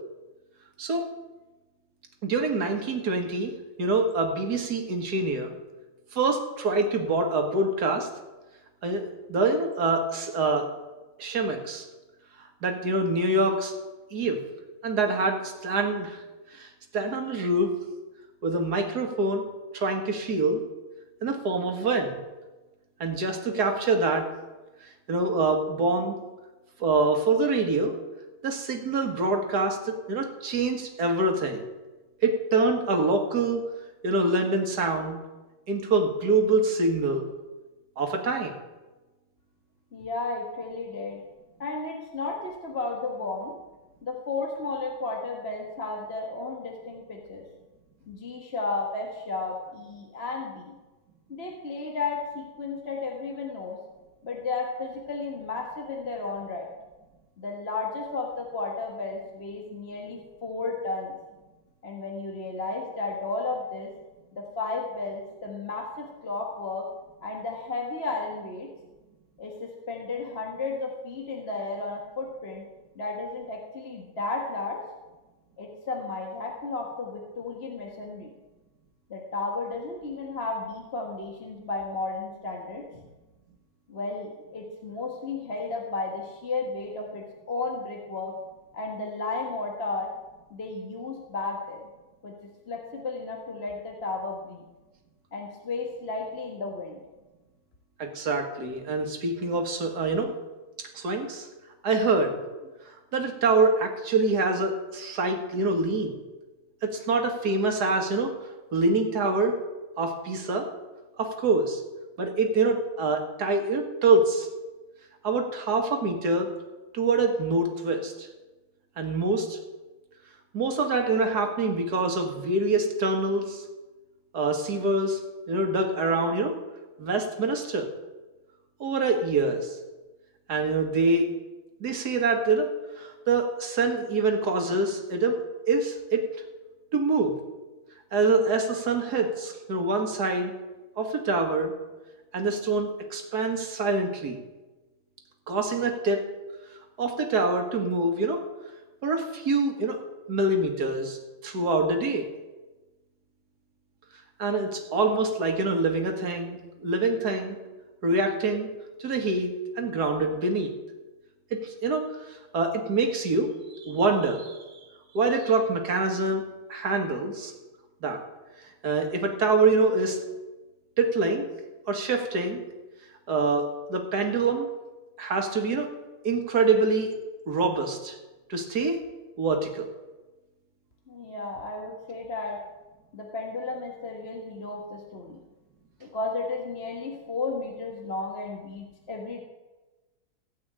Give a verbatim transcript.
So during nineteen twenty, you know, a B B C engineer first tried to board a broadcast uh, the uh, s- uh, Shemex that you know New York's Eve, and that had stand stand on the roof with a microphone trying to shield in the form of wind, and just to capture that, you know, uh, bomb uh, for the radio, the signal broadcast, you know, changed everything. It turned a local, you know, London sound into a global signal of a time. Yeah, it really did. And it's not just about the bomb. The four smaller quarter bells have their own distinct pitches: G sharp, F sharp, E, and B. They play that sequence that everyone knows, but they are physically massive in their own right. The largest of the quarter bells weighs nearly four tons. And when you realize that all of this, the five bells, the massive clockwork, and the heavy iron weights, is suspended hundreds of feet in the air on a footprint that isn't actually that large, it's a miracle of the Victorian masonry. The tower doesn't even have deep foundations by modern standards. Well, it's mostly held up by the sheer weight of its own brickwork and the lime mortar they used back then, which is flexible enough to let the tower breathe and sway slightly in the wind. Exactly. And speaking of, sw- uh, you know, swings, I heard that the tower actually has a slight, you know, lean. It's not as famous as, you know, Leaning Tower of Pisa, of course, but it, you know, uh, ti- you know tilts about half a meter toward a northwest, and most most of that, you know, happening because of various tunnels, uh, sewers, you know, dug around, you know, Westminster over a years. And you know they they say that you know the sun even causes it is it to move as, as the sun hits, you know, one side of the tower, and the stone expands silently, causing the tip of the tower to move, you know, for a few, you know, millimeters throughout the day. And it's almost like, you know, living a thing living thing reacting to the heat and grounded beneath. It's, you know, uh, it makes you wonder why the clock mechanism handles that. Uh, if a tower, you know, is tickling or shifting, uh, the pendulum has to be, you know, incredibly robust to stay vertical. Yeah, I would say that the pendulum is the real hero of the story because it is nearly four meters long and beats every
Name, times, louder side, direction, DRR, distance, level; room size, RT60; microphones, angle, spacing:
voice 1, 2.2-3.5 3.8-5.5 6.1-8.1 8.8-10.7 11.2-11.9 12.4-13.7 14.1-14.4 14.8-16.2 16.5-17.7 18.4-19.4 19.7-20.6 21.2-22.1 23.0-24.3 25.1-26.2 26.8-27.9 28.4-31.6 32.2-33.6 34.0-35.2 35.7-37.3 38.0-38.5 98.0-100.3 100.9-101.5 101.8-102.4 103.1-106.1 106.8-108.3 108.7-109.6 110.0-110.7 111.2-111.8 112.2-114.5 115.2-116.5 116.9-118.3 119.0-119.6 120.5-123.6 124.3-125.2 125.5-126.5 127.0-127.9 128.8-129.8 130.5-131.3 131.8-132.7 133.0-135.4 135.7-136.2 136.9-137.3 138.1-140.5 141.0-141.7 142.3-144.4 145.5-146.2 147.0-148.4 149.0-150.0 150.3-151.2 151.4-152.2 154.4-157.6 158.0-158.7 159.0-160.7 161.5-164.6 165.1-166.4 166.7-167.5 168.0-168.2 168.8-170.2 171.0-171.5 171.9-172.6 173.3-174.7 175.2-175.9 176.2-177.1 177.5-178.2 178.5-179.0 179.4-179.9, right 3 dB, 50° right, 3 dB, 2.1 m, -25 dB
voice 2, 39.9-41.2 41.6-43.5 44.0-47.4 48.0-50.7 51.3-53.8 54.2-56.7 57.4-61.1 61.8-63.9 64.3-66.9 67.2-68.7 69.4-72.6 72.9-74.8 75.6-78.3 79.1-83.0 83.9-88.3 88.7-90.1 90.5-91.9 92.2-92.3 92.7-94.6 95.3-97.0 181.1-182.6 183.1-185.4 186.0-189.4, left 3 dB, 30° left, 1 dB, 1.6 m, -33 dB
16.5 x 5.7 x 8.8 m, 1.1 s
omnidirectional pair, 2.3 m